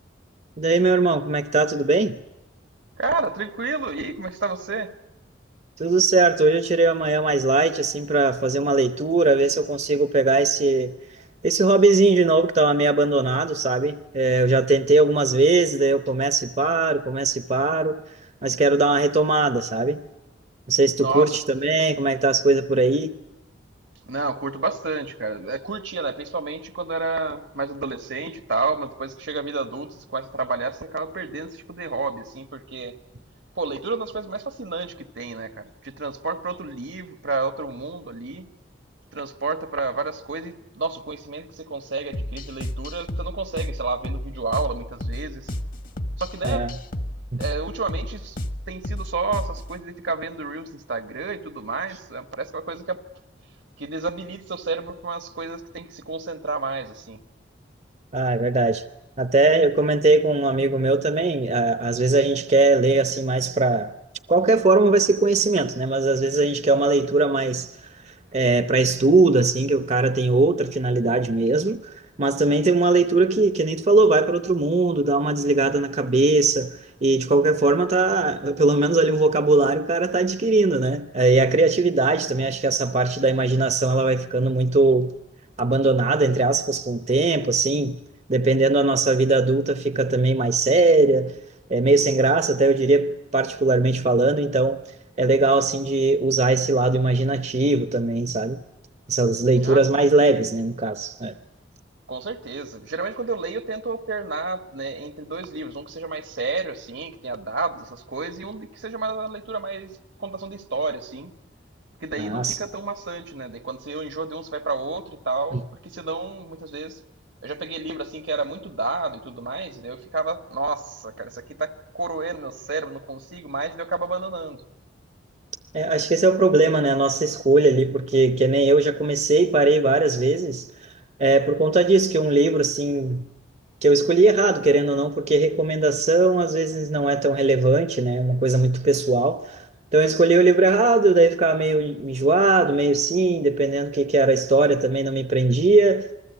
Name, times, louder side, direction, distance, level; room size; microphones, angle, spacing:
voice 1, 0.6-2.2 5.8-10.9 11.4-18.0 18.4-20.0 20.7-23.1 46.4-46.7 47.3-47.4 58.1-58.8 59.2-63.9 64.3-67.7 68.3-71.9 72.2-85.1 85.6-88.0 88.3-91.4 91.7-94.8 95.2-98.6 99.1-101.3 112.2-112.6 115.5-115.6 125.7-130.7 131.2-133.3 133.8-139.6 139.9-146.1, right 3 dB, 40° right, 0.8 m, -20 dB
voice 2, 3.0-4.9 21.0-21.4 24.1-32.9 33.5-38.5 39.1-45.6 46.2-46.7 47.4-48.4 48.7-53.0 53.8-57.2 99.5-99.8 102.1-111.3 112.0-117.0 117.4-124.6, right 3 dB, 75° right, 1.6 m, -30 dB
sound 1, 42.1-49.7, left 1 dB, 50° left, 1.3 m, -31 dB
28.5 x 20.5 x 8.3 m
head